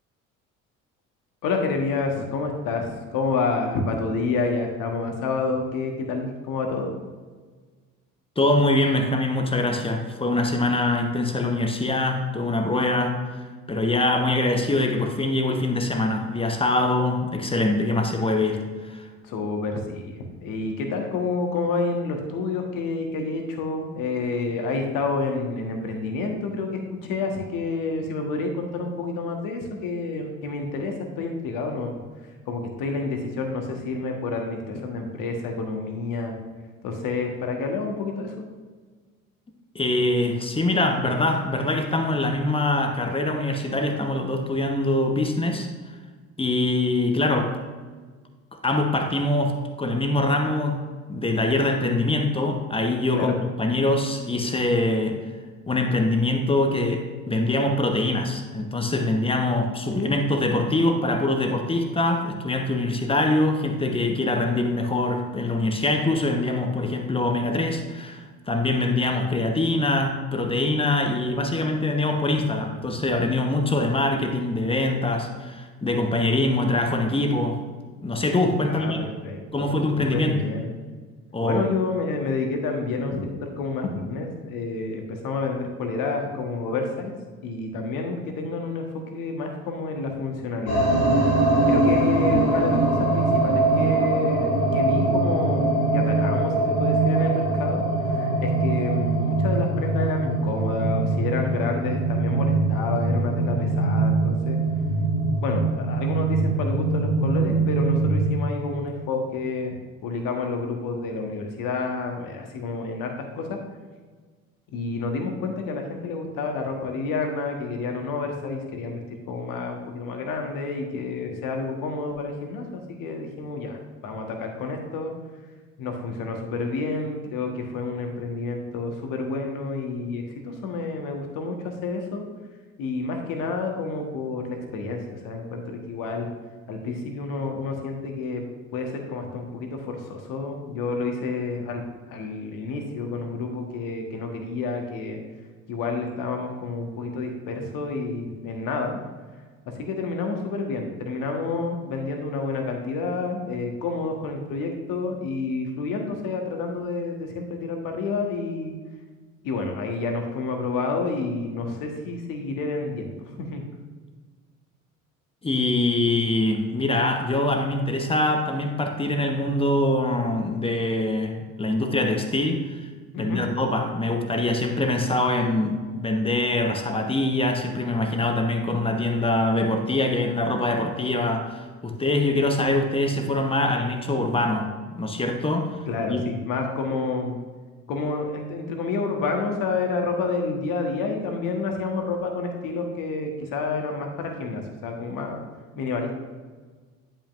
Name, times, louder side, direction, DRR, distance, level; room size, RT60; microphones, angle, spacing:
voice 1, 1.4-6.9 19.2-20.1 20.4-31.9 32.5-36.4 36.8-38.3 53.1-53.4 78.6-80.7 81.4-87.1 87.4-90.9 91.7-104.6 105.4-109.7 110.0-113.6 114.7-119.0 119.3-125.1 125.8-132.2 132.8-136.3 136.7-138.4 138.7-141.8 142.1-145.2 145.7-149.0 149.7-158.7 159.4-163.6 173.1-173.4 185.9-187.4 187.9-195.4 195.8-196.2, left 3 dB, 50° left, 3 dB, 1.4 m, -29 dB
voice 2, 8.4-13.4 13.7-19.1 39.7-45.7 46.4-47.5 48.6-50.8 51.1-55.2 55.7-77.6 78.0-79.0 79.5-80.4 81.3-81.7 165.4-172.9 173.2-185.8 186.1-186.3, left 2 dB, 15° left, 5 dB, 1.0 m, -24 dB
sound 1, 90.7-108.3, right 2 dB, 80° left, 1.5 m, -22 dB
10.5 x 5.6 x 2.5 m, 1.4 s
figure-of-eight pair, 60°, 42 cm